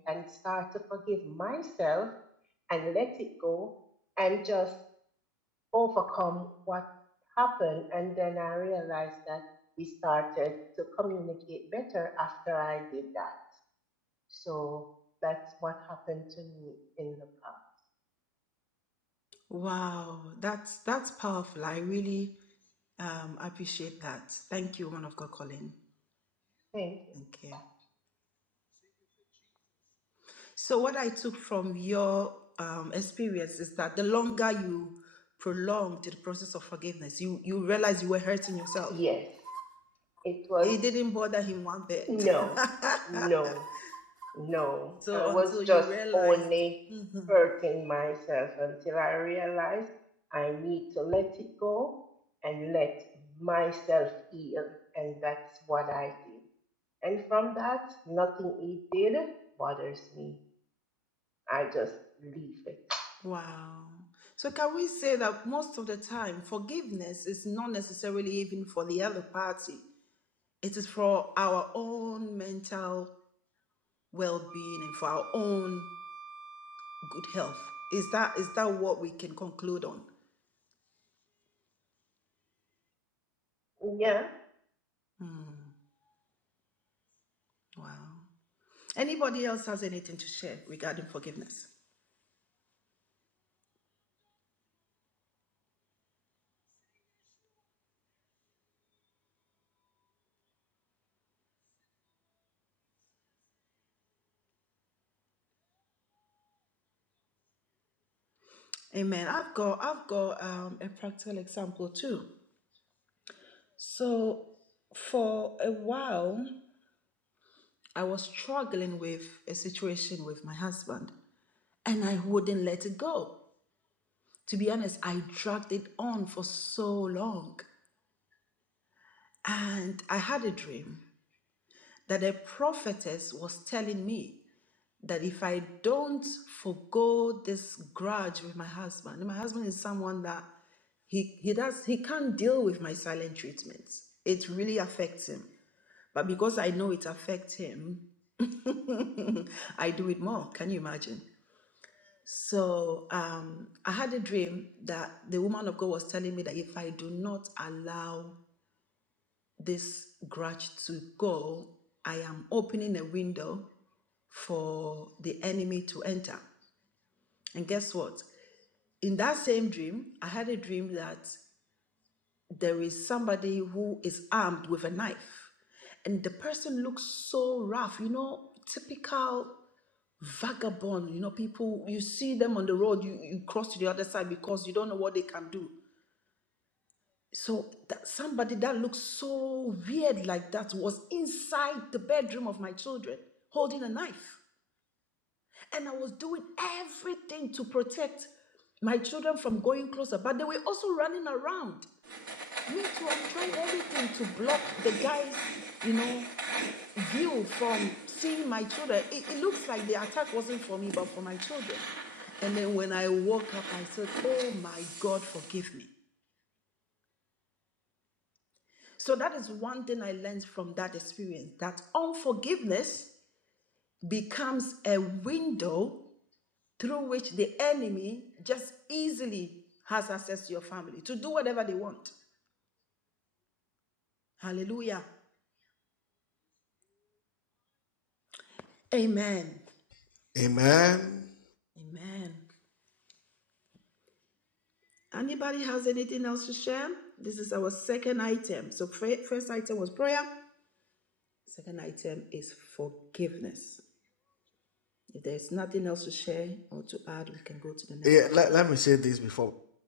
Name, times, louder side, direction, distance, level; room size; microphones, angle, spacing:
voice 1, 0.0-2.1 2.7-3.7 4.2-4.7 5.7-6.9 7.4-9.4 9.8-13.3 14.3-14.8 15.2-17.6 26.7-27.0 27.5-27.6 38.9-39.3 40.2-40.7 42.1-42.6 43.1-43.6 44.3-46.8 47.3-49.8 50.3-51.9 52.4-52.9 53.2-55.4 55.7-56.4 57.0-59.3 59.6-60.4 61.5-63.1 83.8-84.3, equal, 5° right, 1.0 m, -31 dB
voice 2, 19.5-22.3 23.0-25.7 27.1-27.6 30.3-32.3 32.6-38.9 40.6-42.3 42.6-43.5 43.8-44.0 45.0-46.4 46.9-47.3 63.2-69.8 70.6-73.1 74.1-75.9 77.1-80.0 85.2-85.7 87.8-88.3 88.8-91.7 108.5-108.7 108.9-112.2 113.3-114.4 114.9-116.5 117.9-121.1 121.8-123.3 124.5-127.5 129.4-131.0 131.7-134.3 135.0-140.4 141.1-144.0 144.3-145.5 145.9-148.0 148.4-151.2 152.3-158.3 159.6-161.6 162.0-163.6 164.3-166.4 167.5-168.1 168.4-168.5 169.0-171.4 172.5-175.5 175.7-178.4 178.7-179.5 180.2-185.7 187.3-187.6 187.9-193.2 193.5-194.4 195.5-198.3 198.8-201.8 202.7-205.5 205.8-206.3 207.0-211.8 212.1-215.9 218.8-223.1 224.0-225.9 226.8-229.5 229.9-232.0 234.4-235.0 238.3-238.6 238.9-239.6 241.8-242.4 245.1-250.3 251.6-253.8 255.1-258.3, left 4 dB, 15° left, 0.6 m, -34 dB
sound 1, 38.4-38.8 39.4-39.6 40.6-41.0 41.8-41.9 42.3-42.7 43.4-44.7 45.0-45.1, right 5 dB, 65° right, 1.1 m, -42 dB
sound 2, 74.5-78.6, right 4 dB, 45° right, 0.7 m, -45 dB
Sheathed Pen On Skin, 202.0-215.6, right 3 dB, 90° right, 1.3 m, -39 dB
voice 3, 240.3-241.3 258.0-259.5, left 10 dB, 80° left, 0.4 m, -23 dB
7.7 x 7.6 x 3.9 m
hypercardioid pair, 110°, 11 cm